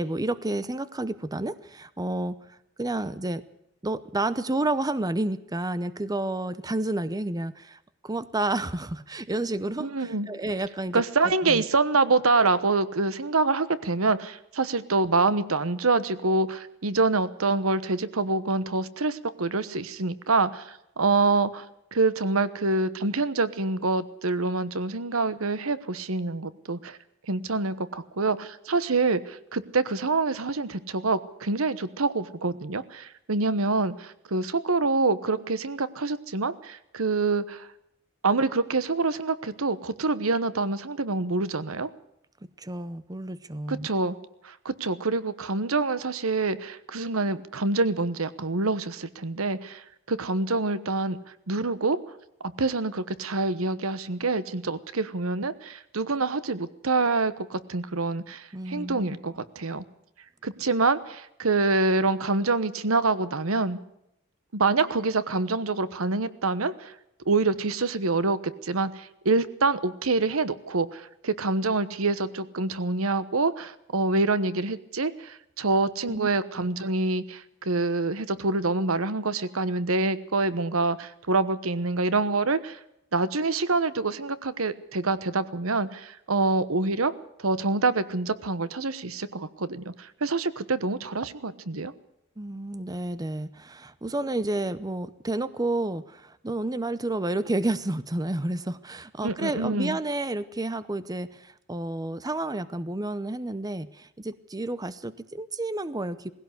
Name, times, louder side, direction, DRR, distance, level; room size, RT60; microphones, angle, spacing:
voice 1, 0.0-3.4 3.8-11.6 42.6-43.9 58.5-59.1 76.1-76.3 76.6-76.7 92.4-106.3, right 2 dB, 20° right, 15 dB, 0.7 m, -30 dB
voice 2, 9.8-10.3 10.9-21.7 21.9-27.0 27.3-37.7 38.2-41.9 43.7-44.1 44.4-51.2 51.5-52.0 52.4-59.8 60.4-63.8 64.5-66.9 67.2-82.8 83.1-87.1 87.4-91.9 99.2-100.0, right 3 dB, 90° right, 15 dB, 1.1 m, -26 dB
19.5 x 16.5 x 8.2 m, 0.79 s
head